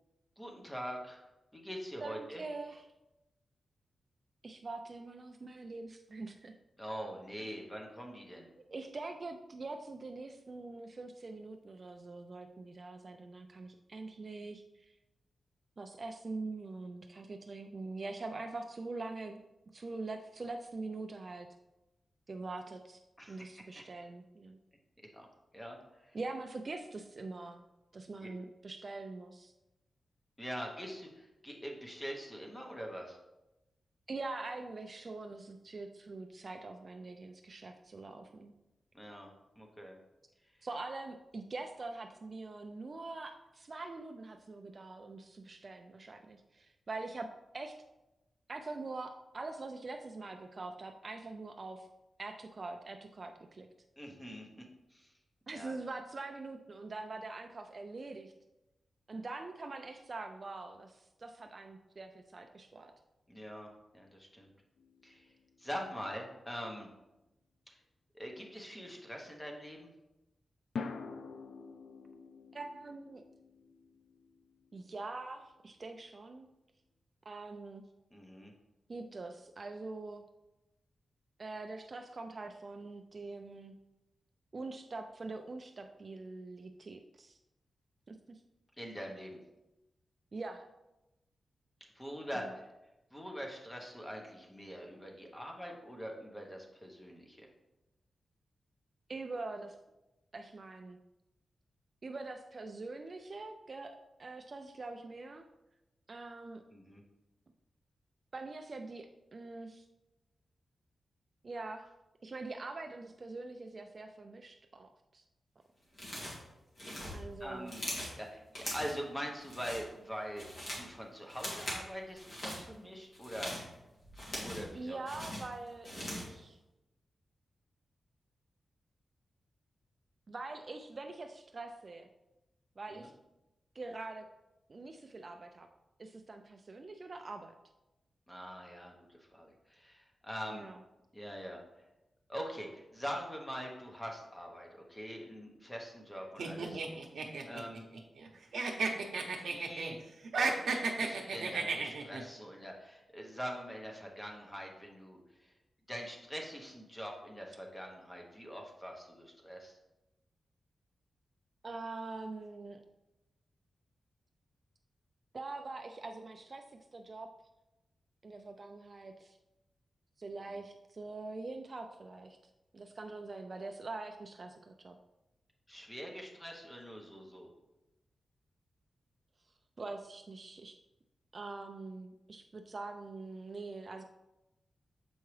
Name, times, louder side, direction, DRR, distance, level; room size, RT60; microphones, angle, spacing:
voice 1, 0.4-1.3 1.5-2.4 6.8-8.5 23.2-23.6 25.1-25.3 25.5-26.2 28.2-28.3 30.4-33.2 38.9-39.3 39.6-40.0 40.4-40.7 54.0-54.6 54.9-55.1 55.5-55.8 63.3-64.5 65.0-65.3 65.6-66.9 67.7-67.8 68.1-69.9 78.1-78.5 88.8-89.4 91.9-92.7 93.1-97.5 106.7-107.0 117.1-117.9 118.2-120.5 120.7-123.7 124.4-125.0 132.9-133.1 138.3-140.7 141.1-141.6 142.3-146.8 147.5-147.8 149.1-150.0 150.3-155.5 155.9-159.8 170.5-170.6 175.7-177.5, equal, 10° left, 1 dB, 0.9 m, -44 dB
voice 2, 2.0-2.8 4.4-6.5 7.4-7.5 8.7-14.9 15.8-19.4 19.7-21.5 22.3-23.0 23.3-24.6 26.1-27.6 27.9-29.5 34.1-38.5 40.6-47.3 47.5-47.8 48.5-51.9 52.2-53.7 55.5-58.3 59.1-62.9 72.5-73.2 74.7-76.5 77.3-77.8 78.9-80.2 81.4-83.7 84.5-87.4 88.1-88.4 90.3-90.7 92.3-92.5 99.1-99.8 100.3-101.0 102.0-105.5 106.1-106.6 108.3-109.9 111.4-111.9 112.2-115.2 117.1-117.7 124.7-126.6 130.3-132.1 132.8-133.1 133.8-134.2 134.7-135.7 136.0-137.6 140.5-140.8 161.6-162.8 165.3-167.3 168.2-169.4 170.2-172.4 172.7-175.0 179.8-180.8 181.3-184.0, right 3 dB, 35° right, 5 dB, 0.3 m, -44 dB
sound 1, 64.8-65.9 70.8-75.1, left 4 dB, 75° left, 0.4 m, -46 dB
sound 2, 116.0-116.5 116.8-118.2 118.5-119.0 119.4-119.8 120.2-120.9 121.3-121.8 122.2-122.6 123.1-124.7 125.1-126.3, equal, 50° left, 2.0 m, -41 dB
sound 3, 146.4-148.3 148.5-149.9 150.2-152.2, right 4 dB, 80° right, 0.7 m, -34 dB
7.0 x 4.5 x 3.2 m, 0.96 s
wide cardioid pair, 160°, 0 cm